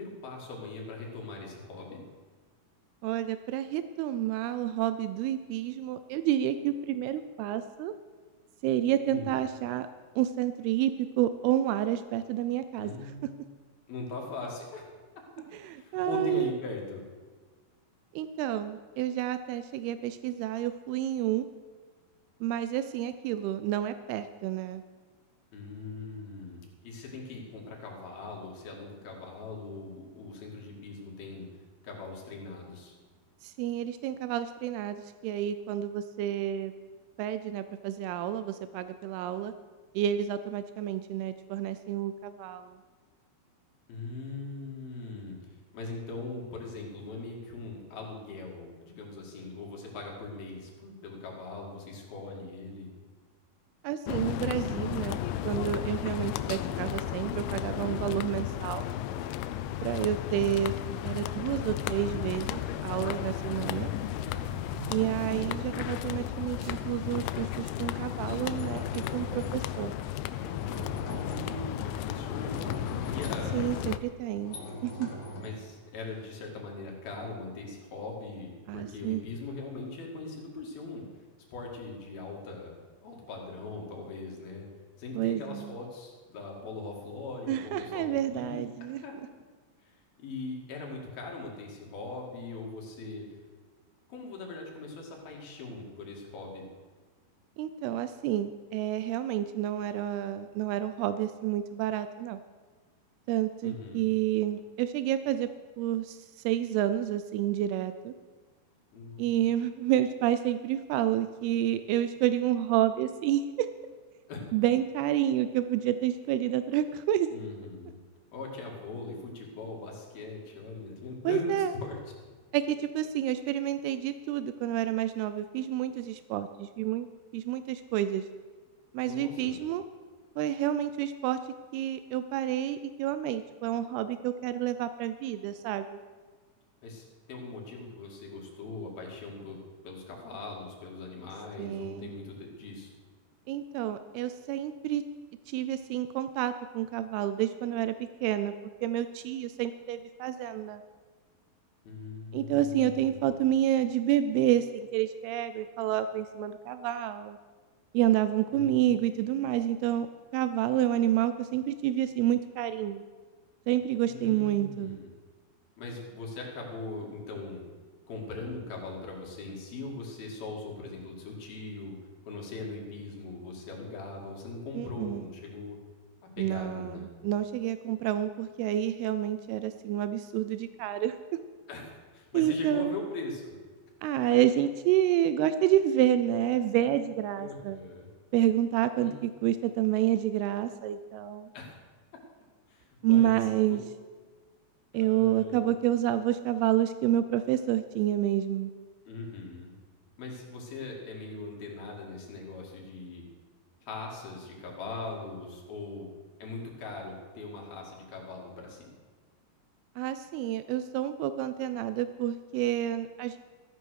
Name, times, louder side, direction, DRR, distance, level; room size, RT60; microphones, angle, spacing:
voice 1, 0.0-2.0 9.1-9.3 12.8-13.3 13.9-14.8 15.8-17.0 25.5-26.6 26.8-31.5 31.8-33.0 43.9-45.4 45.7-52.9 64.1-64.7 71.0-73.5 75.4-81.0 81.5-82.8 83.0-84.7 85.0-88.7 89.0-89.1 89.8-93.2 94.1-96.6 103.6-104.1 108.9-109.4 114.3-114.4 117.3-118.0 118.3-122.0 129.0-129.6 136.8-142.9 151.9-153.4 158.5-158.8 164.1-165.1 165.8-167.6 168.1-172.0 172.3-175.8 176.4-177.1 181.7-183.6 187.4-188.1 189.0-189.1 191.5-191.7 192.7-193.4 193.7-193.8 194.9-195.6 199.1-199.7 200.2-203.2 203.8-206.1 206.4-208.9, left 3 dB, 70° left, 0 dB, 4.0 m, -40 dB
voice 2, 3.0-7.9 8.6-9.9 10.2-12.9 15.5-16.5 18.2-21.5 22.4-24.8 33.4-35.0 35.2-36.7 37.2-39.5 40.0-42.7 53.8-58.8 59.8-60.7 61.0-63.9 64.9-69.9 73.5-74.6 74.8-75.1 78.7-79.2 85.2-85.7 87.5-89.0 97.6-102.4 103.3-105.5 105.8-106.2 106.4-108.1 109.2-113.7 114.5-117.3 121.2-121.7 122.5-127.1 127.3-128.3 128.9-129.8 130.4-131.4 131.7-135.9 141.6-142.1 143.5-145.0 145.5-148.0 148.2-148.5 148.8-150.8 152.3-157.4 157.9-160.1 160.3-163.0 163.7-165.0 174.8-175.2 176.4-181.2 182.3-183.0 184.0-187.8 188.3-191.5 193.0-193.8 194.9-198.7 210.0-213.4, right 12 dB, 85° right, 11 dB, 2.5 m, -29 dB
sound 1, 54.1-74.0, left 12 dB, 85° left, 2.0 m, -34 dB
sound 2, 59.6-59.9 60.9-61.4 61.7-66.0 66.6-66.8, right 4 dB, 60° right, 3.0 m, -45 dB
sound 3, 68.3-69.6 70.4-71.7 72.4-76.3, left 1 dB, 45° left, 2.2 m, -42 dB
14.5 x 9.1 x 6.4 m, 1.4 s
omnidirectional pair, 4.5 m